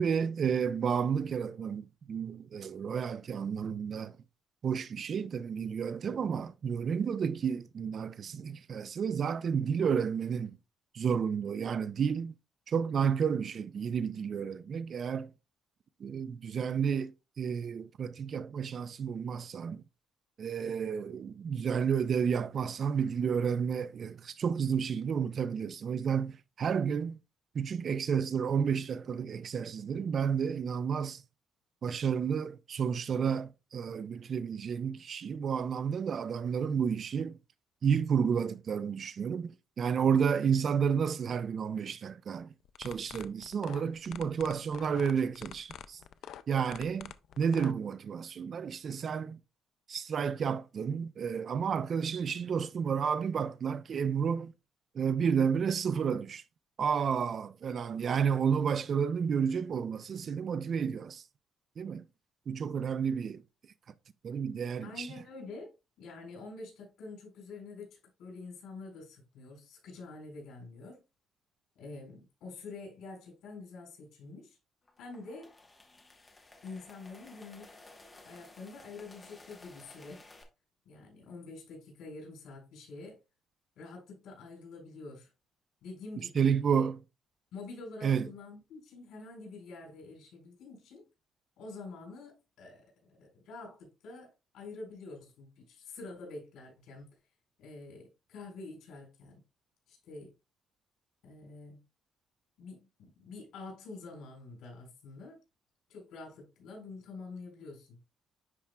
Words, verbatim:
ve e, bağımlılık yaratma e, royalty anlamında hoş bir şey, tabii bir yöntem, ama Duolingo'dakinin arkasındaki felsefe zaten dil öğrenmenin zorunluluğu. Yani dil çok nankör bir şey, yeni bir dil öğrenmek. Eğer e, düzenli e, pratik yapma şansı bulmazsan, e, düzenli ödev yapmazsan bir dili öğrenme çok hızlı bir şekilde unutabilirsin. O yüzden her gün küçük egzersizler, on beş dakikalık egzersizlerin ben de inanılmaz başarılı sonuçlara e, götürebileceğini kişiyi, bu anlamda da adamların bu işi iyi kurguladıklarını düşünüyorum. Yani orada insanları nasıl her gün on beş dakika çalıştırabilirsin, onlara küçük motivasyonlar vererek çalıştırırsın. Yani nedir bu motivasyonlar? İşte sen strike yaptın e, ama arkadaşın, işin dostun var. Abi baktılar ki Ebru e, birdenbire sıfıra düştü. Aa falan, yani onu başkalarının görecek olması seni motive ediyor aslında. Değil mi? Bu çok önemli bir kattıkları bir değer Aynen içine. Aynen öyle. Yani on beş dakikanın çok üzerine de çıkıp böyle insanları da sıkmıyor. Sıkıcı hale de gelmiyor. Ee, o süre gerçekten güzel seçilmiş. Hem de insanların günlük hayatlarında ayırabilecekleri bir süre. Yani on beş dakika, yarım saat bir şeye rahatlıkla ayrılabiliyor. Dediğim Üstelik gibi bu mobil olarak evet. kullandığım için, herhangi bir yerde erişebildiğim için o zamanı e, rahatlıkla ayırabiliyorsun. Bir sırada beklerken, e, kahve içerken, işte e, bir, bir atıl zamanında aslında çok rahatlıkla bunu tamamlayabiliyorsun.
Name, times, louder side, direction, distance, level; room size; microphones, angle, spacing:
voice 1, 0.0-4.2 4.6-10.6 10.9-12.3 12.7-15.3 16.0-19.8 20.4-27.2 27.5-31.2 31.8-37.4 37.8-42.5 42.8-46.0 46.5-49.4 49.9-54.5 54.9-56.4 56.8-61.2 61.8-62.1 62.5-63.4 64.2-65.1 86.4-87.0 88.0-88.3, right 7 dB, 35° right, 0.3 m, -31 dB
sound 1, 42.6-47.7, left 10 dB, 60° left, 0.4 m, -45 dB
voice 2, 64.8-65.7 66.0-71.0 71.8-74.6 75.0-75.5 76.6-77.8 78.2-80.2 80.8-83.2 83.8-85.3 85.8-86.9 87.5-91.1 91.6-97.2 97.6-99.4 99.9-100.3 101.2-101.8 102.6-105.4 105.9-108.0, left 3 dB, 85° left, 4.2 m, -47 dB
sound 2, 74.8-80.4, left 2 dB, 15° left, 1.0 m, -55 dB
10.5 x 4.3 x 2.2 m
cardioid pair, 180°, 0 cm